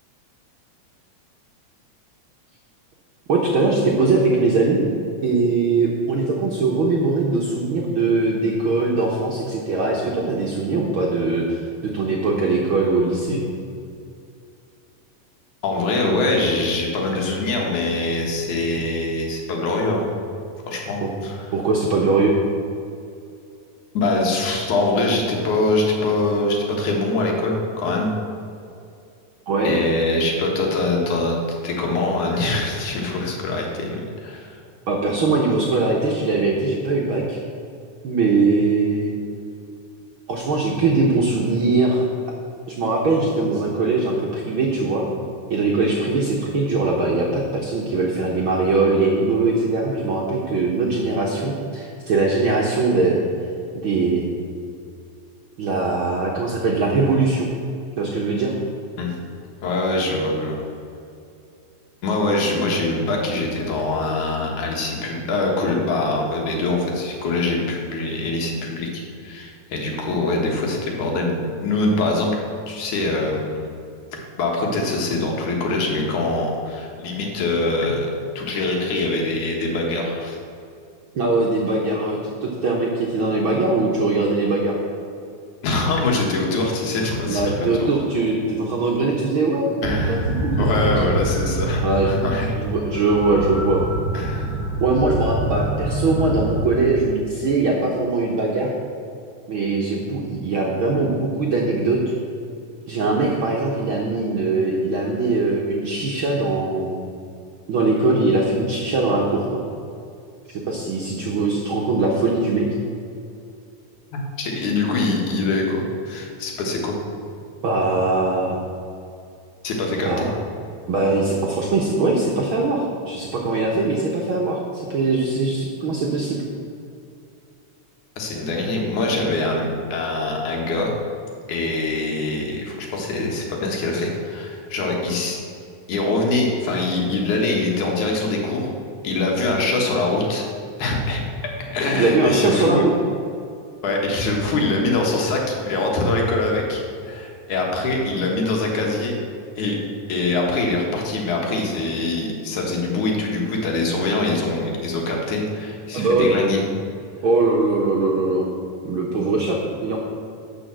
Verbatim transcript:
Ouais, tout à l'heure, j'étais posé avec mes amis et on est en train de se remémorer nos souvenirs de d'école, d'enfance, et cetera. Est-ce que toi, tu as des souvenirs ou pas de, de ton époque à l'école ou au lycée? En vrai, ouais, j'ai j'ai pas mal de souvenirs, mais c'est c'est pas glorieux, hein, franchement. Pour- Pourquoi c'est pas glorieux? Bah, pff, en vrai, j'étais pas, j'étais pas, j'étais pas très bon à l'école, quand même. Ouais. Et je sais pas, toi, t'as- t'as- t'étais comment à niveau de scolarité? Mais... Bah, perso, moi, niveau scolarité, je dis la vérité, j'ai pas eu le bac. Mais franchement, j'ai que des bons souvenirs. Je me rappelle, j'étais dans un collège un peu privé, tu vois. Et dans les collèges privés, c'est très dur là-bas. Il n'y a pas de personnes qui veulent faire les marioles, les rigolos, et cetera. Mais je me rappelle que notre génération, c'était la génération de- des, de la, comment ça s'appelle, de la révolution. Tu vois ce que je veux dire? Hmm. Ouais, ouais, je vois, je vois. Moi, ouais, je- moi, j'ai eu le bac et j'étais dans un, un lycée public, euh, collège, bah, un peu des deux, en fait, c'est collège et, public, et lycée public. Et du coup, ouais, des fois, c'était le bordel. Nous, par exemple, tu sais, euh, bah après, peut-être ça c'est dans tous les collèges, mais quand limite euh, toutes les récré, il y avait des, des bagarres. Ah ouais, des bagarres. euh, Toi, t'étais un mec qui était dans les bagarres ou tu regardais les bagarres? Moi j'étais autour, tu sais, toi, Bah, sur t'es autour, tu t'es en train de regarder, tu faisais ouais, vas-y, Ouais, vas-y, vas-y. voilà, c'est ça. Ah, je, je vois, je vois, je vois. Ouais, moi, je me rappelle, bah, perso, moi, dans mon collège ou lycée, il n'y a pas vraiment eu de bagarre. Mais j'ai, bou- il y a vraiment beaucoup d'anecdotes. J'ai un mec, par exemple, il a amené une, il a amené euh, une chicha dans, dans l'école et il a fait une chicha dans la cour. Je sais pas si, si tu veux, si tu te rends compte de la folie du mec. Et, et du coup, il, il avait quoi? C'est passé quoi? Bah, C'est pas fait capter. bah, bah, il s'est pas, franchement, il s'est, ouais, il s'est pas fait avoir. Je sais pas comment il a fait, mais il s'est pas fait avoir. C'est pas- je sais, je sais pas comment c'est possible. Ah, c'est une dinguerie. Moi j'avais un, un, un gars, et je pense que c'est c'est pas bien ce qu'il a fait. Genre, il, s- il revenait, enfin, il, il allait, il était en direction des cours, il a vu un chat sur la route, Il a vu un et chien le sur la fou, route. ouais, et le fou, il l'a mis dans son sac, il est rentré dans l'école avec. Et après, il l'a mis dans un casier. Et, et après, il est reparti. Mais après, il s'est- ça faisait du bruit. Tout, du coup, t'as les surveillants, ils ont, ils ont capté. Il Ah s'est bah fait ouais. déglinguer. Oh là là là là là là. Le pauvre chat. Il en-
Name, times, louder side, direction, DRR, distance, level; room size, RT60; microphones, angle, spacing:
voice 1, 3.3-4.9 5.2-13.4 21.0-21.1 21.5-22.3 29.5-29.8 34.9-37.4 38.0-39.1 40.3-42.0 42.7-45.1 45.5-53.2 53.7-54.2 55.6-57.5 58.0-58.5 81.1-84.8 87.3-89.7 90.0-91.1 91.8-92.1 92.6-93.8 94.8-98.7 99.5-102.1 102.9-107.0 107.7-109.6 110.5-112.7 117.6-118.6 120.0-120.3 120.9-126.4 142.0-142.9 155.9-156.3 157.2-158.5 158.8-160.0, right 3 dB, 65° right, -2 dB, 1.3 m, -21 dB
voice 2, 15.6-20.0 20.7-21.5 23.9-28.2 29.6-31.4 31.6-34.6 59.0-59.2 59.6-60.6 62.0-72.4 72.7-73.5 74.4-78.1 78.4-80.4 85.6-87.9 89.8-90.3 90.6-92.6 94.1-94.6 114.1-117.0 119.6-120.3 128.2-130.9 131.5-135.4 135.9-138.7 139.0-140.5 140.8-141.2 141.7-142.8 143.8-149.2 149.6-149.8 150.1-156.6, left 2 dB, 75° left, 0 dB, 2.9 m, -23 dB
sound 1, 89.8-96.9, right 1 dB, 35° left, 2.5 m, -26 dB
12.0 x 4.9 x 7.5 m, 2.5 s
omnidirectional pair, 3.6 m